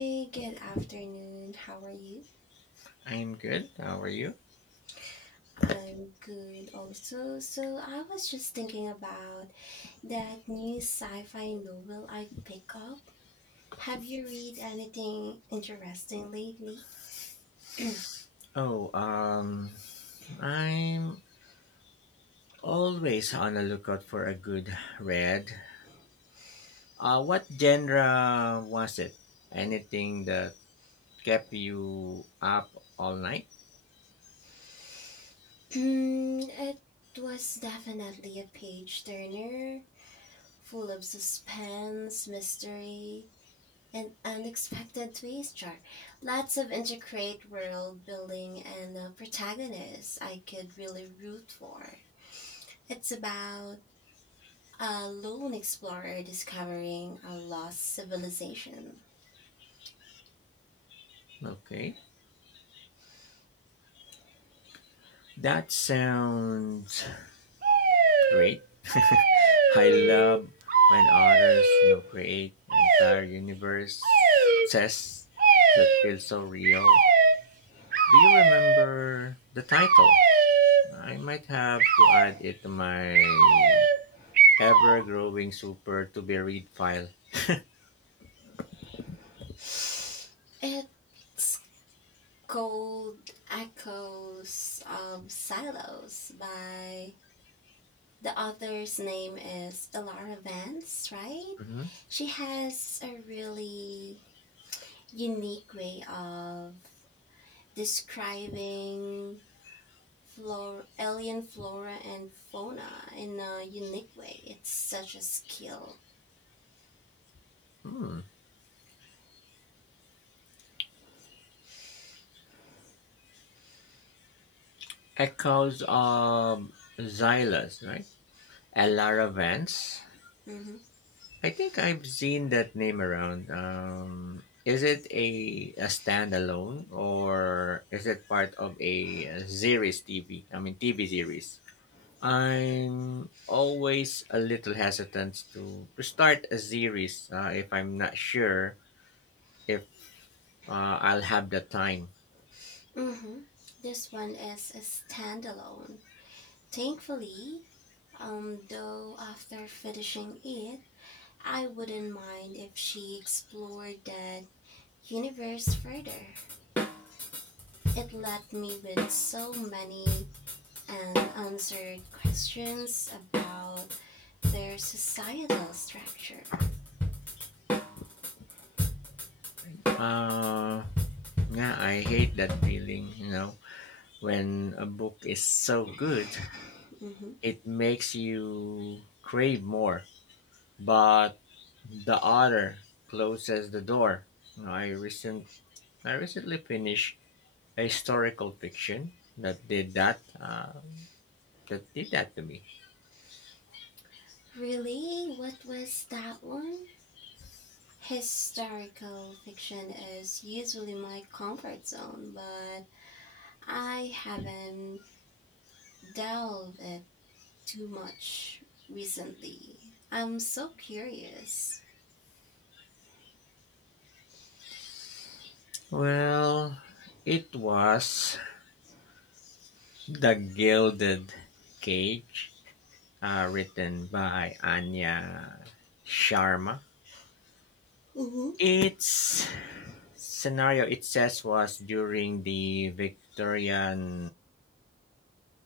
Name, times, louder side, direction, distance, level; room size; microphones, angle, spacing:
voice 1, 0.0-2.2 4.9-13.0 13.8-16.8 17.8-18.0 20.2-20.5 21.4-21.5 25.8-26.1 26.3-26.9 34.4-35.4 35.7-36.7 37.1-43.2 43.9-53.8 54.8-59.0 59.8-59.9 61.8-62.0 63.0-63.4 64.2-64.3 67.8-68.2 69.9-70.3 70.8-71.0 72.0-72.2 72.8-73.0 75.6-75.8 77.7-78.1 79.6-79.7 82.2-82.4 84.1-84.5 88.8-90.3 90.6-90.8 91.4-91.6 92.5-97.1 98.2-104.3 104.6-106.9 107.3-109.4 109.7-109.8 110.3-115.9 121.6-122.2 122.5-122.9 123.5-124.1 128.3-128.6 130.5-130.8 131.5-131.8 132.4-132.5 135.9-136.1 139.0-139.4 141.9-142.2 143.3-143.7 145.4-145.6 146.1-146.2 149.4-149.7 150.6-150.7 152.5-153.4 153.8-157.6 158.1-166.5 167.9-170.2 170.8-176.4 178.5-178.7 185.9-187.4 195.4-195.6 198.7-198.9 201.0-201.2 201.5-201.7 203.1-203.6 204.2-206.9 208.0-215.0 216.0-217.0 217.7-218.6 218.9-221.8 223.1-223.2 224.3-224.6 225.2-225.5 227.1-227.2 228.9-229.1 229.7-230.1 231.8-231.9 233.2-233.6 237.1-237.3 238.1-238.6 239.2-240.2, left 2 dB, 45° left, 1.7 m, -39 dB
voice 2, 3.1-4.3 5.6-5.7 13.8-13.9 14.3-14.4 17.0-17.3 17.6-18.2 18.5-21.2 22.6-25.8 27.0-29.1 29.5-30.5 31.2-32.6 33.0-33.4 60.9-61.1 61.4-61.9 62.7-62.9 65.4-67.3 68.3-68.6 68.8-70.5 70.9-74.4 74.7-75.2 75.8-77.0 78.1-80.1 80.9-83.9 84.6-87.6 88.8-89.5 101.6-101.9 109.7-109.8 117.8-118.2 125.2-126.7 127.0-128.0 128.5-130.2 131.4-134.4 134.7-141.6 142.2-148.7 149.6-150.1 150.7-152.1 176.5-176.6 179.6-180.9 181.5-186.6 187.4-190.0 190.8-192.8 193.1-194.2 194.6-195.4 196.0-197.1 197.8-199.1 199.4-201.1 201.7-202.8 203.4-203.9 205.9-206.0 207.2-207.3 209.6-209.7 218.1-218.2 221.4-221.5 224.6-225.5 225.9-228.6 230.0-231.5 231.8-232.5 233.2-235.6 236.1-236.8 238.6-239.9 240.2-244.3, left 5 dB, 85° left, 0.4 m, -30 dB
sound 1, 67.6-68.5 68.9-70.4 70.7-72.0 72.7-73.2 74.0-74.7 75.4-76.1 76.6-77.4 77.9-78.9 79.7-80.9 81.8-82.3 83.1-84.0 84.4-85.0, right 4 dB, 50° right, 0.5 m, -19 dB
sound 2, 165.7-169.6 170.1-170.8 171.2-174.0 174.4-183.1, left 1 dB, 10° left, 1.3 m, -32 dB
3.6 x 2.5 x 3.7 m
head